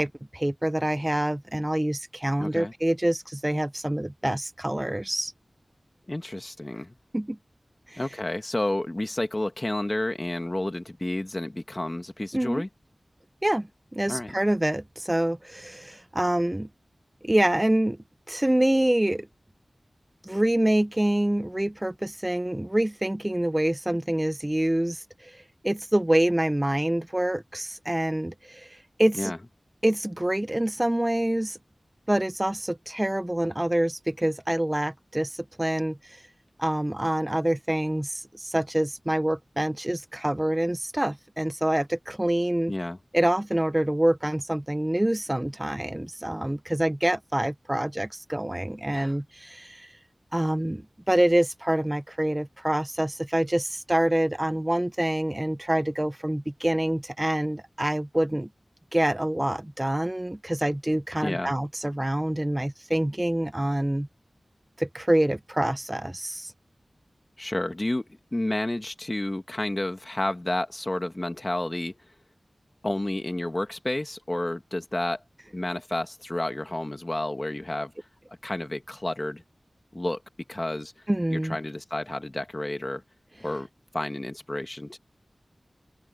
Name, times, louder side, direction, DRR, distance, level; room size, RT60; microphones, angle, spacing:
voice 1, 0.0-5.3 7.1-7.4 7.9-8.0 12.3-12.6 13.4-16.7 17.2-18.0 18.3-19.3 20.2-29.3 29.8-31.6 32.1-36.3 36.6-42.7 43.1-50.0 50.3-50.8 51.1-58.5 58.9-64.1 64.8-66.5 81.1-81.6, right 1 dB, 15° right, 0.6 m, -26 dB
voice 2, 2.4-2.7 6.1-6.9 8.0-12.7 14.1-14.3 29.1-29.4 42.7-43.0 48.9-49.1 61.2-61.5 67.4-71.9 72.8-75.2 75.5-77.9 78.4-79.4 79.9-80.2 80.5-80.9 81.3-83.0 83.4-83.7 83.9-85.0, left 1 dB, 30° left, 2.2 m, -30 dB
open air
wide cardioid pair, 75°, 0 cm